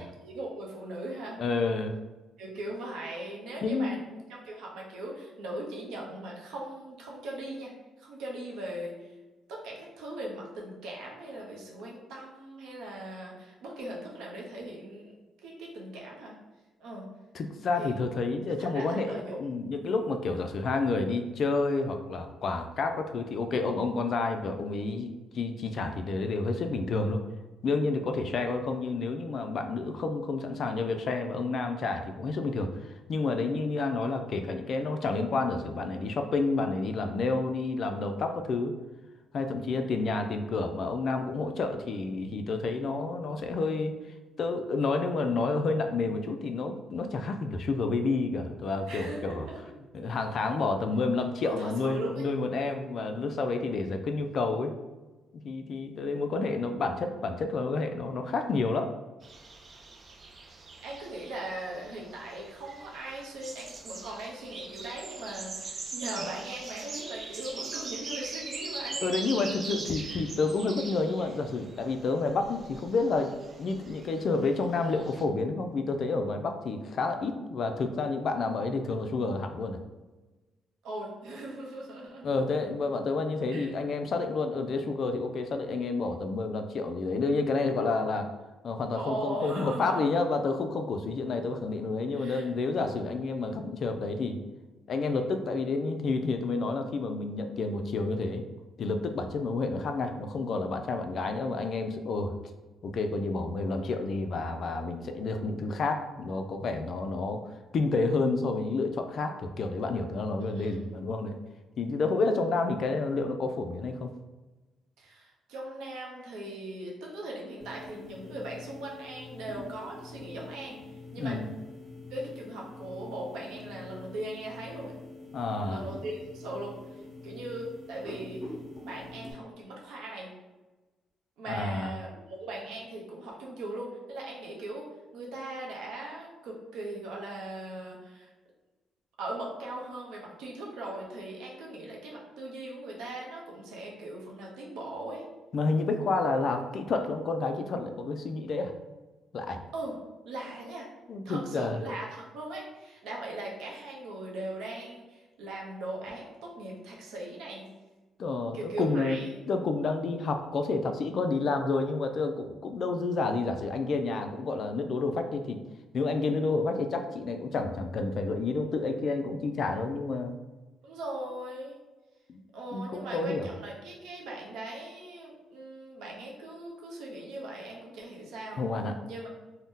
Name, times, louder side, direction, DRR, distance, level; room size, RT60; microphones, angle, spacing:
voice 1, 0.0-1.4 2.4-7.7 8.0-9.1 9.5-15.1 15.4-16.4 16.8-17.1 17.8-18.0 18.6-19.4 48.9-49.7 51.4-52.3 60.4-69.0 69.9-70.3 80.8-82.3 83.5-83.7 89.0-90.0 92.1-92.5 110.4-110.8 115.0-121.4 122.1-125.0 125.6-128.5 128.8-130.3 131.4-138.3 139.2-145.3 149.7-150.0 150.2-150.9 151.2-157.7 158.5-159.3 170.8-171.8 172.5-178.6 179.1-179.3, right 1 dB, 90° right, -1 dB, 0.6 m, -39 dB
voice 2, 1.4-1.9 3.6-4.0 17.3-27.2 27.6-32.7 33.1-38.7 39.3-43.9 44.4-49.5 49.9-54.7 55.3-58.9 66.2-66.3 69.0-79.8 82.2-88.3 88.6-94.4 94.9-98.4 98.8-102.3 102.8-107.4 107.7-111.4 111.8-114.1 121.2-121.5 125.3-125.8 131.5-131.9 145.5-148.7 149.3-149.7 151.1-151.8 158.2-165.6 165.9-170.3 172.3-172.4 172.7-173.5 178.6-179.0, left 3 dB, 60° left, 6 dB, 0.3 m, -30 dB
sound 1, 59.2-75.2, right 3 dB, 45° right, 0.4 m, -42 dB
sound 2, 117.6-129.3, left 2 dB, 15° right, 1.0 m, -45 dB
2.7 x 2.1 x 3.5 m, 1.2 s
cardioid pair, 90°, 0 cm